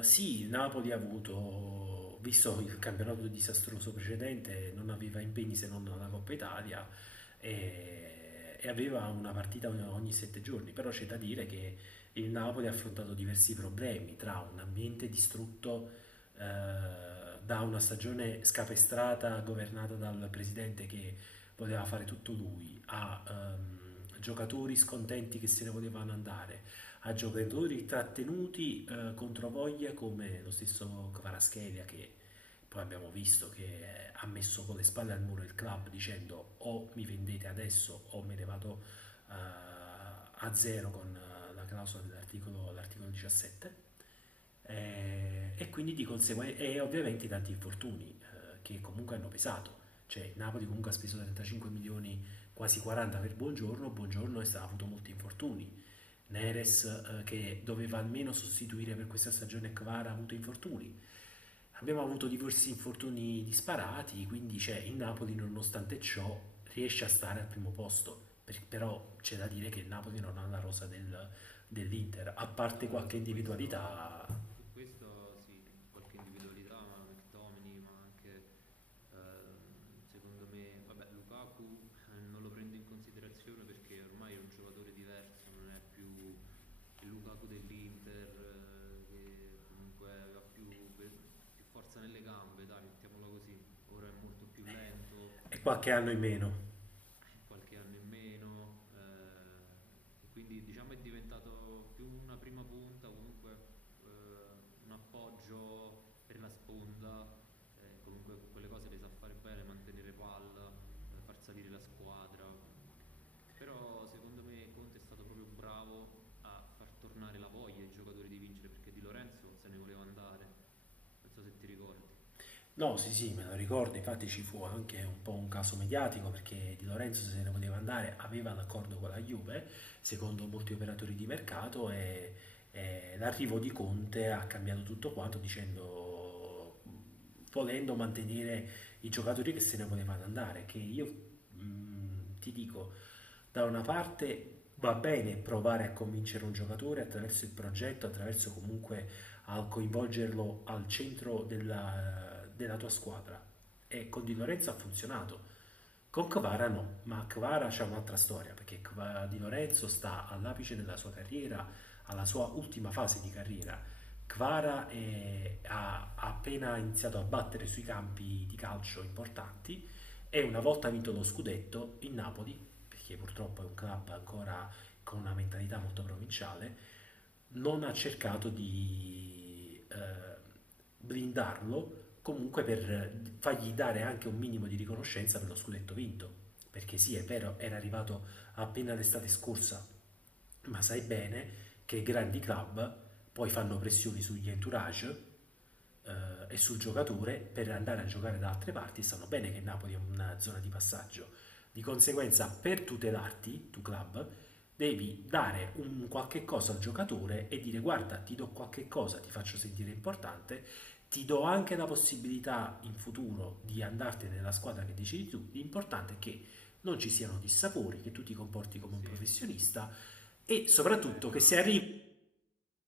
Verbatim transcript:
Sì, il Napoli ha avuto, visto il campionato disastroso precedente, non aveva impegni se non la Coppa Italia e, e aveva una partita ogni, ogni sette giorni, però c'è da dire che il Napoli ha affrontato diversi problemi, tra un ambiente distrutto eh, da una stagione scapestrata governata dal presidente che voleva fare tutto lui, a ehm, giocatori scontenti che se ne volevano andare, a giocatori trattenuti eh, contro voglia come lo stesso Kvaratskhelia, che poi abbiamo visto che ha messo con le spalle al muro il club dicendo o mi vendete adesso o me ne vado uh, a zero con uh, la clausola dell'articolo l'articolo diciassette, e, e quindi di conseguenza, e ovviamente i tanti infortuni uh, che comunque hanno pesato. Cioè Napoli comunque ha speso trentacinque milioni, quasi quaranta per Buongiorno. Buongiorno ha avuto molti infortuni. Neres eh, che doveva almeno sostituire per questa stagione Kvara ha avuto infortuni. Abbiamo avuto diversi infortuni disparati, quindi c'è il Napoli nonostante ciò riesce a stare al primo posto. Per, però c'è da dire che il Napoli non ha la rosa del, dell'Inter, a parte qualche individualità. Su questo sì, qualche individualità, ma McTominay, ma anche ehm, secondo me, vabbè, Lukaku non lo prendo in considerazione perché ormai è un giocatore diverso, non è più il Lukaku dell'Inter che comunque aveva più, più forza nelle gambe, dai, mettiamola così. Ora è molto più lento e qualche anno in meno qualche anno in meno eh, quindi diciamo è diventato più una prima punta, comunque eh, un appoggio per la sponda, eh, comunque quelle cose le sa fare bene, mantenere palla, eh, far salire la squadra. Però secondo me Conte è stato proprio bravo a far tornare la voglia ai giocatori di vincere, perché Di Lorenzo se ne voleva andare, non so se ti ricordi. No, sì, sì, me lo ricordo, infatti ci fu anche un po' un caso mediatico perché Di Lorenzo se ne voleva andare, aveva l'accordo con la Juve, secondo molti operatori di mercato, e, e l'arrivo di Conte ha cambiato tutto quanto, dicendo, volendo mantenere i giocatori che se ne volevano andare, che io mh, ti dico, da una parte va bene provare a convincere un giocatore attraverso il progetto, attraverso comunque a coinvolgerlo al centro della, della tua squadra, e con Di Lorenzo ha funzionato, con Kvara no, ma Kvara c'è un'altra storia, perché Di Lorenzo sta all'apice della sua carriera, alla sua ultima fase di carriera. Kvara è, ha, ha appena iniziato a battere sui campi di calcio importanti, e una volta vinto lo scudetto in Napoli, perché purtroppo è un club ancora con una mentalità molto provinciale, non ha cercato di eh, blindarlo comunque per fargli dare anche un minimo di riconoscenza per lo scudetto vinto, perché sì, è vero, era arrivato appena l'estate scorsa, ma sai bene che grandi club poi fanno pressioni sugli entourage eh, e sul giocatore per andare a giocare da altre parti, sanno bene che Napoli è una zona di passaggio. Di conseguenza, per tutelarti, tu club, devi dare un qualche cosa al giocatore e dire: guarda, ti do qualche cosa, ti faccio sentire importante, ti do anche la possibilità in futuro di andartene nella squadra che decidi tu. L'importante è che non ci siano dissapori, che tu ti comporti come un professionista, e soprattutto che se arrivi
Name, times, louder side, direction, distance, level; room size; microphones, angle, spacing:
voice 1, 0.0-15.9 16.4-32.1 32.7-43.7 44.6-49.7 50.1-52.2 52.6-55.7 56.3-60.9 61.1-61.3 61.7-66.4 66.7-68.2 68.5-74.4 94.7-94.8 95.5-96.6 122.4-132.3 132.7-137.0 137.5-141.1 141.5-143.3 143.5-144.4 144.8-153.4 153.9-155.4 156.1-163.8 164.3-172.6 173.0-176.7 177.5-180.4 181.0-181.9 182.2-186.3 186.7-189.8 190.6-191.5 191.9-192.9 193.4-195.2 196.1-204.3 204.8-220.2 220.5-221.8, left 1 dB, 10° left, 1.2 m, -38 dB
voice 2, 72.7-74.0 74.7-86.7 87.0-91.3 91.6-95.6 96.2-96.4 97.2-103.6 104.0-107.4 107.8-110.8 111.1-113.2 113.6-116.1 116.4-120.5 121.2-122.2 201.5-201.6 218.9-219.3 220.9-221.6, right 1 dB, 75° right, 3.0 m, -54 dB
22.0 x 19.5 x 8.1 m
head